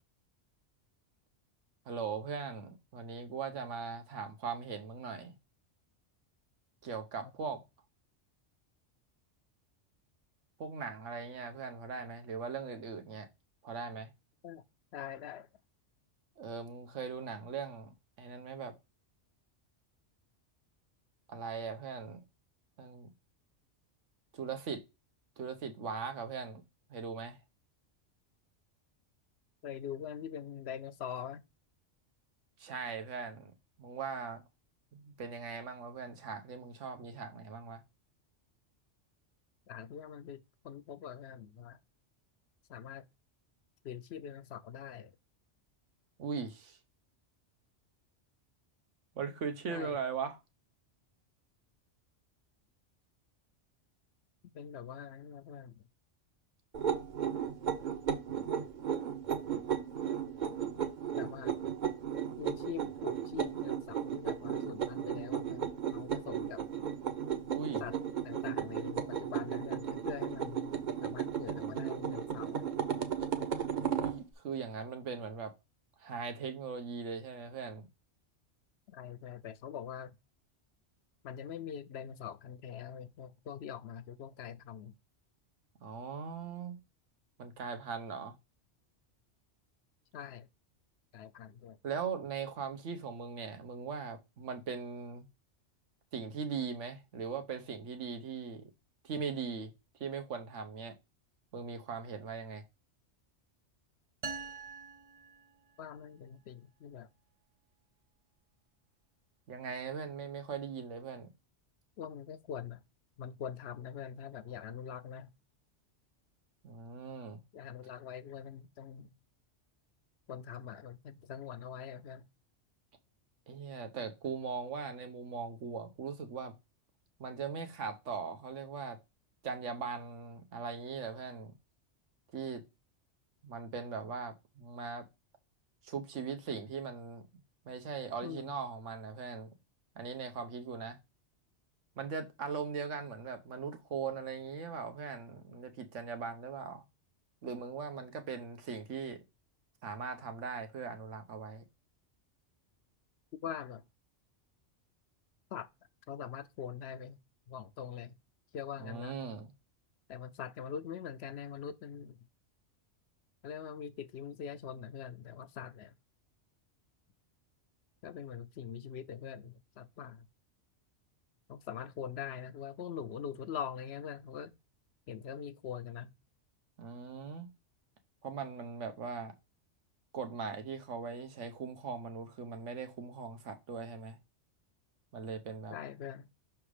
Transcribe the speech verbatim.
ฮัลโหลเพื่อนวันนี้กูว่าจะมาถามความเห็นมึงหน่อยเกี่ยวกับพวกพวกหนังอะไรเงี้ยเพื่อนพอได้ไหมหรือว่าเรื่องอื่นๆเงี้ยพอได้ไหมได้ได้เออมึงเคยดูหนังเรื่องไอ้นั้นไหมแบบอะไรอ่ะเพื่อนเรื่องจุลศิษย์จุลศิษย์ว้าร์กับเพื่อนเคยดูไหมเคยดูเพื่อนที่เป็นไดโนเสาร์ไหมใช่เพื่อนมึงว่าเป็นยังไงบ้างวะเพื่อนฉากที่มึงชอบมีฉากไหนบ้างวะหลังที่ว่ามันไปค้นพบว่ากันว่าสามารถคืนชีพไดโนเสาร์ได้อุ้ยมันคือชื่ออะไรใช่วะเป็นแบบว่าเพื่อนแบบว่าคืนชีพคืนชีพไดโนเสาร์ที่แบบว่าสูญพันธุ์ไปแล้วเพื่อนเอาผสมกับอุ้ยสัตว์ต่างๆในปัจจุบันนะเพื่อนเพื่อให้มันสามารถเกิดออกมาได้เป็นไดโนเสาร์คืออย่างนั้นมันเป็นเหมือนแบบไฮเทคโนโลยีเลยใช่ไหมเพื่อนใช่ใช่แต่เขาบอกว่ามันจะไม่มีไดโนเสาร์พันธุ์แท้เลยพวกพวกที่ออกมาคือพวกกลายพันธุ์อ๋อมันกลายพันธุ์เหรอ ใช่กลายพันธุ์ด้วย แล้วในความคิดของมึงเนี่ยมึงว่ามันเป็นสิ่งที่ดีไหมหรือว่าเป็นสิ่งที่ดีที่ที่ไม่ดีที่ไม่ควรทำเนี่ยมึงมีความเห็นว่ายังไงว่ามันเป็นสิ่งที่แบบยังไงเพื่อนไม่ไม่ค่อยได้ยินเลยเพื่อนว่ามันก็ควรแบบมันควรทำนะเพื่อนถ้าแบบอยากอนุรักษ์นะอืมอยากอนุรักษ์ไว้ด้วยมันต้องควรทำอ่ะมันสงวนเอาไว้อ่ะเพื่อนไอ้เหี้ยแต่กูมองว่าในมุมมองกูอ่ะกูรู้สึกว่ามันจะไม่ขาดต่อเขาเรียกว่าจรรยาบรรณอะไรอย่างนี้แหละเพื่อนที่มันเป็นแบบว่ามาชุบชีวิตสิ่งที่มันไม่ใช่ออริจินอลอืมของมันนะเพื่อนอันนี้ในความคิดกูนะมันจะอารมณ์เดียวกันเหมือนแบบมนุษย์โคลนอะไรอย่างนี้หรือเปล่าเพื่อนมันจะผิดจรรยาบรรณหรือเปล่าหรือมึงว่ามันก็เป็นสิ่งที่สามารถทำได้เพื่ออนุรักษ์เอาไว้คิดว่าแบบสัตว์อะเขาสามารถโคลนได้ไหมบอกตรงเลยเชื่อว่าอืงั้นนะมแต่มันสัตว์กับมนุษย์ไม่เหมือนกันในมนุษย์มันเขาเรียกว่ามีสิทธิมนุษยชนนะเพื่อนแต่ว่าสัตว์เนี่ยก็เป็นเหมือนสิ่งมีชีวิตแต่เพื่อนสัตว์ป่าเขาสามารถโคลนได้นะคือว่าพวกหนูหนูทดลองอะไรเงี้ยเพื่อนเขาก็เห็นเขามีโคลนกันนะอืมเพราะมันมันแบบว่ากฎหมายที่เขาไว้ใช้คุ้มครองมนุษย์คือมันไม่ได้คุ้มครองสัตว์ด้วยใช่ไหมมันเลยเป็นแบบ ใช่เพื่อน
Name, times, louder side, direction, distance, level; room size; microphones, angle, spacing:
voice 1, 1.9-5.3 6.8-7.6 10.6-13.3 13.6-14.1 16.4-18.8 21.3-22.2 22.8-23.1 24.3-24.8 25.4-26.6 26.9-27.4 32.6-33.5 33.8-34.4 34.9-37.8 46.2-46.8 49.1-50.4 67.5-67.8 74.0-75.5 76.0-77.9 85.8-86.8 87.4-88.3 91.8-95.3 96.1-98.7 99.0-99.7 100.0-100.9 101.5-102.6 109.5-111.3 116.6-117.4 123.5-126.5 127.2-129.0 129.4-131.5 132.3-132.6 133.4-135.0 135.8-137.2 137.6-139.5 140.0-141.0 142.0-146.8 147.4-149.2 149.8-151.6 158.8-159.5 176.8-177.5 178.2-179.3 180.1-184.2 185.1-185.7, right 5 dB, 85° right, 1.3 m, -40 dB
voice 2, 14.9-15.5 29.6-31.4 39.7-41.8 42.7-43.0 43.8-45.1 49.7-50.0 54.5-55.8 61.1-61.5 62.4-66.6 67.8-67.9 68.2-70.8 71.0-72.6 78.9-80.1 81.2-84.9 90.1-90.5 91.1-91.8 105.8-107.1 112.0-112.8 113.2-115.3 117.5-119.1 120.3-122.3 138.2-138.5 153.4-153.8 155.5-155.7 156.1-157.2 157.5-158.1 158.5-159.1 160.1-162.2 163.4-165.9 168.0-170.3 171.5-174.5 175.1-176.1 185.7-186.3, left 8 dB, 65° left, 0.8 m, -43 dB
sound 1, 56.7-74.2, right 8 dB, 45° right, 0.9 m, -35 dB
sound 2, 104.2-106.0, right 5 dB, 60° right, 0.3 m, -44 dB
6.1 x 3.5 x 4.8 m
omnidirectional pair, 1.2 m